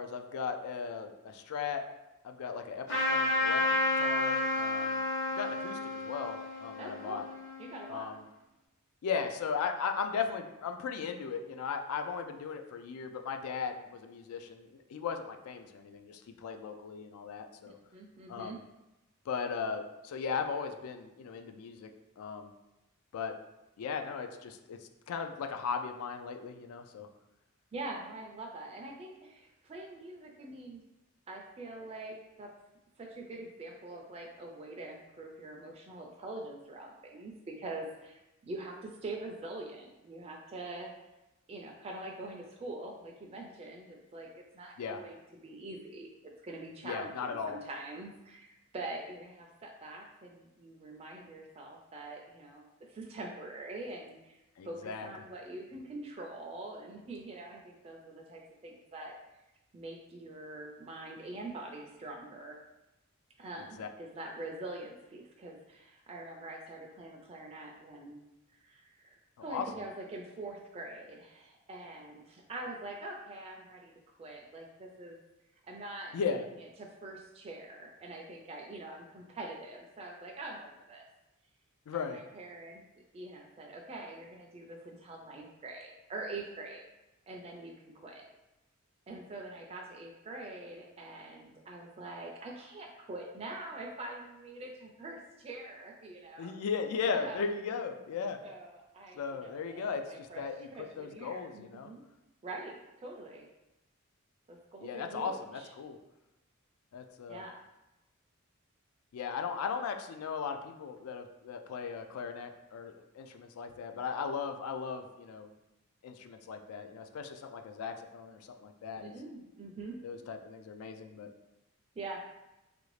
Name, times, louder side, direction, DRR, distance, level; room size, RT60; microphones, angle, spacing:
voice 1, 0.0-1.8 2.2-5.0 5.3-7.2 7.9-8.2 9.0-17.8 18.3-18.6 19.3-21.9 22.2-22.5 23.1-23.3 23.8-24.8 25.1-27.1 44.8-45.0 46.8-47.6 54.6-55.1 63.8-63.9 69.4-69.6 76.1-76.5 81.9-82.2 96.4-98.4 99.1-100.7 101.0-101.9 104.8-106.0 106.9-107.4 109.1-115.5 116.0-119.1 120.0-121.3, left 6 dB, 75° left, 7 dB, 0.3 m, -37 dB
Trumpet, 2.9-7.9, left 2 dB, 55° left, 1.0 m, -31 dB
voice 2, 6.8-7.2 7.6-8.1 17.9-18.6 27.7-30.8 31.3-32.5 33.0-40.9 41.5-46.1 46.4-52.6 52.9-59.2 59.7-62.6 63.4-68.2 68.5-73.9 74.2-75.2 75.7-76.3 76.6-81.0 81.9-82.8 83.1-86.8 87.3-88.2 89.1-96.5 97.1-97.4 98.4-100.4 100.7-102.0 102.4-103.5 104.5-105.7 107.3-107.6 119.0-119.9 122.0-122.2, right 2 dB, 30° right, 0 dB, 0.3 m, -44 dB
3.1 x 2.5 x 3.1 m, 0.96 s
head